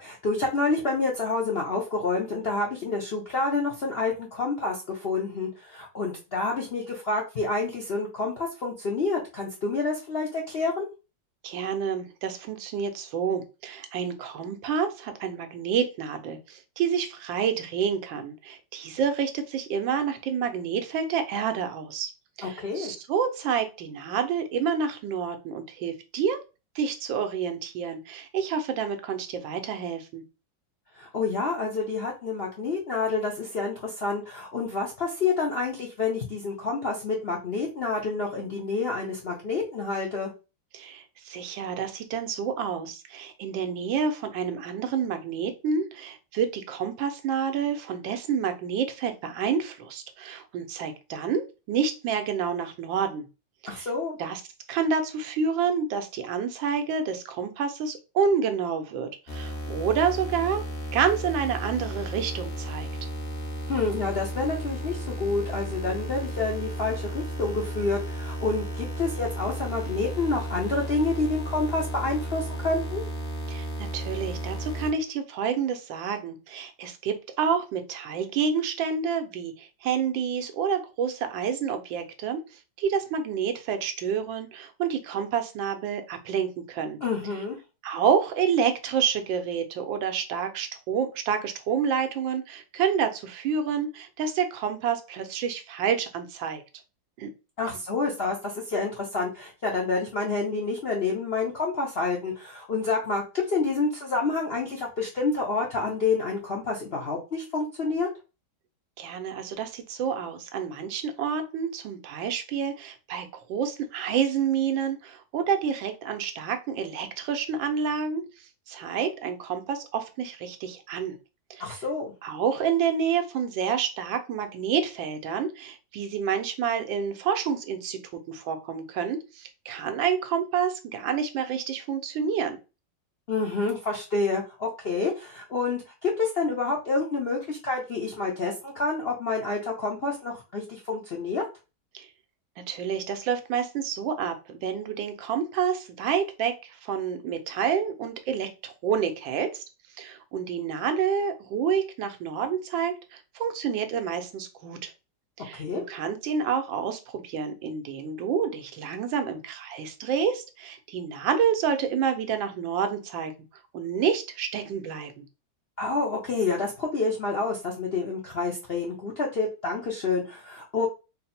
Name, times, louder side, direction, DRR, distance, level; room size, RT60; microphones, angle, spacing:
voice 1, 0.0-10.9 22.4-22.9 30.9-40.3 53.7-54.2 63.7-73.0 87.0-87.6 97.6-108.1 121.6-122.1 133.3-141.4 155.5-155.8 165.8-170.9, left 3 dB, 65° left, -1 dB, 0.6 m, -28 dB
voice 2, 11.4-22.1 22.4-26.4 26.7-30.2 40.7-53.3 53.6-53.9 54.2-54.4 54.7-60.6 60.9-62.9 73.5-82.4 82.8-87.0 87.8-96.6 97.2-97.3 109.0-118.2 118.7-121.2 121.5-121.8 122.2-128.0 128.3-132.6 141.9-142.1 142.7-149.6 150.0-154.9 155.4-163.3 163.7-165.2, right 7 dB, 90° right, 7 dB, 1.4 m, -28 dB
sound 1, 59.3-74.9, right 1 dB, 45° left, 1.0 m, -34 dB
4.0 x 2.0 x 4.2 m, 0.29 s
omnidirectional pair, 2.1 m